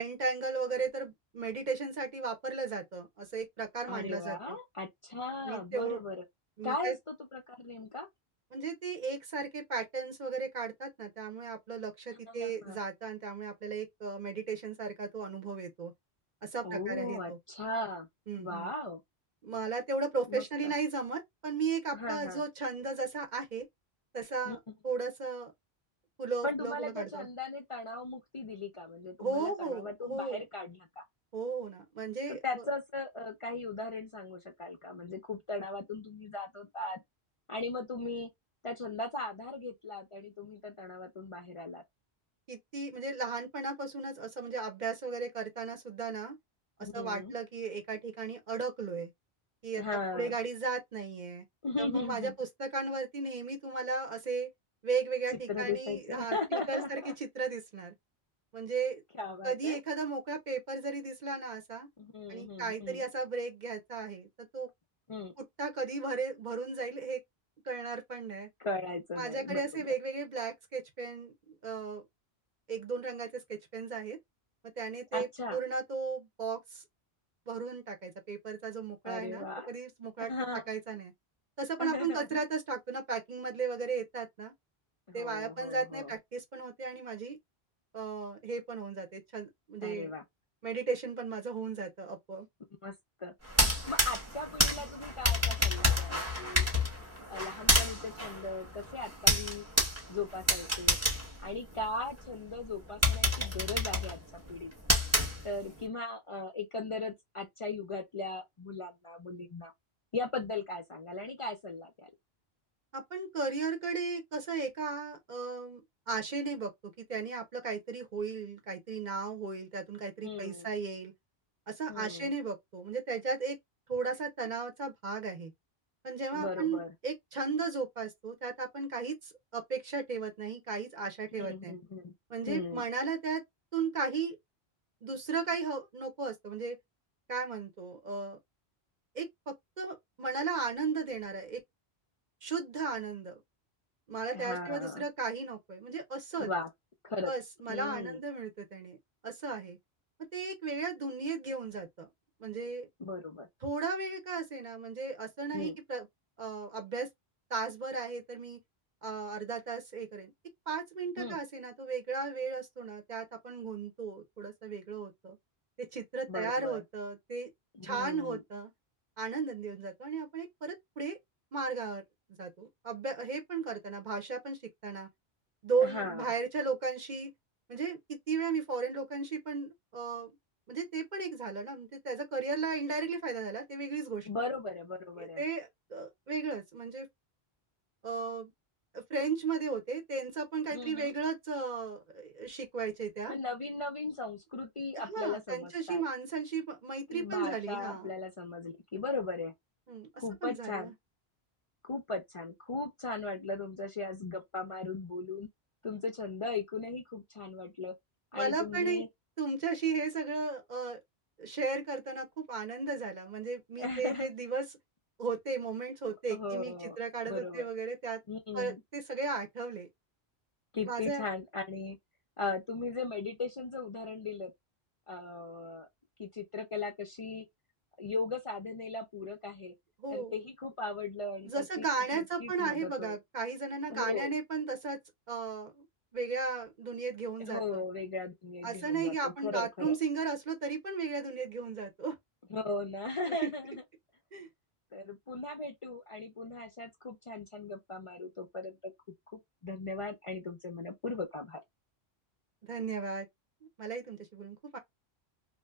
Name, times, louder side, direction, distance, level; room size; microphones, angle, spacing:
voice 1, 0.0-4.6 5.4-6.0 6.6-7.0 8.5-15.9 16.4-17.4 18.3-18.7 19.4-23.7 24.1-24.6 24.8-25.5 26.2-27.3 29.2-30.4 31.3-32.6 42.5-46.4 46.8-49.1 49.6-49.8 50.1-51.4 51.8-52.3 52.6-54.5 54.8-57.9 58.5-59.0 59.4-61.9 62.3-64.3 64.5-64.7 65.6-67.2 67.6-68.5 69.1-72.0 72.7-74.2 74.8-76.8 77.5-81.1 81.6-84.5 85.1-87.4 87.9-90.1 90.6-92.5 112.9-115.8 116.1-116.7 117.1-121.1 121.7-123.6 123.9-125.5 126.0-131.7 132.3-133.4 133.7-134.4 135.0-136.8 137.3-138.4 139.1-141.6 142.4-143.4 144.1-146.5 147.2-149.0 149.2-149.8 150.3-152.1 152.4-152.9 153.6-156.1 156.4-157.1 157.5-158.6 159.0-160.3 160.7-165.4 165.8-167.5 167.8-168.7 169.2-171.2 171.5-172.0 172.4-175.1 175.6-177.3 177.7-180.4 180.7-184.3 185.2-187.1 188.0-188.5 188.9-193.3 195.0-198.1 199.9-200.9 208.3-209.0 209.4-211.0 211.4-214.6 215.2-218.2 218.5-219.9 220.8-221.2 230.0-230.4 231.4-235.0 235.3-235.8 236.1-237.8 238.6-242.2 243.3-243.5 244.3-244.5 252.6-253.3 253.8-254.8, right 4 dB, 50° right, 0.8 m, -35 dB
voice 2, 3.9-6.2 6.6-8.1 12.3-12.8 16.6-18.1 18.4-19.0 20.3-20.7 21.9-22.4 24.5-24.7 26.4-31.0 32.3-37.0 37.5-38.3 38.6-41.8 46.8-47.3 49.8-50.4 51.6-52.3 55.5-57.1 59.1-59.8 62.0-63.0 65.1-65.3 68.6-69.9 75.1-75.6 79.0-79.7 80.3-80.6 81.8-82.4 85.1-86.1 89.8-90.2 92.8-92.9 93.2-93.3 93.9-96.7 97.3-99.6 100.1-101.0 101.4-104.7 105.4-109.7 110.1-112.1 120.2-120.7 121.9-122.3 126.3-126.9 131.4-132.1 132.5-132.8 144.3-145.1 146.4-146.7 147.0-147.3 147.7-148.2 153.0-153.5 155.5-155.8 161.2-161.4 166.3-166.8 167.7-168.4 175.8-176.3 184.3-185.4 190.7-191.1 193.3-196.0 197.1-199.5 200.2-200.9 201.8-205.5 205.8-207.9 208.3-209.1 213.8-214.3 216.1-217.0 217.2-217.7 218.3-218.8 220.7-222.0 222.4-224.5 225.1-225.9 226.2-227.5 228.0-229.7 230.1-231.8 232.1-233.2 233.9-234.3 237.4-240.0 242.5-243.8 244.9-248.9 249.3-251.6, left 3 dB, 50° left, 0.4 m, -38 dB
sound 1, 93.4-102.2 102.6-102.7 103.0-105.8, equal, 15° right, 0.9 m, -29 dB
2.6 x 2.1 x 3.3 m
omnidirectional pair, 1.1 m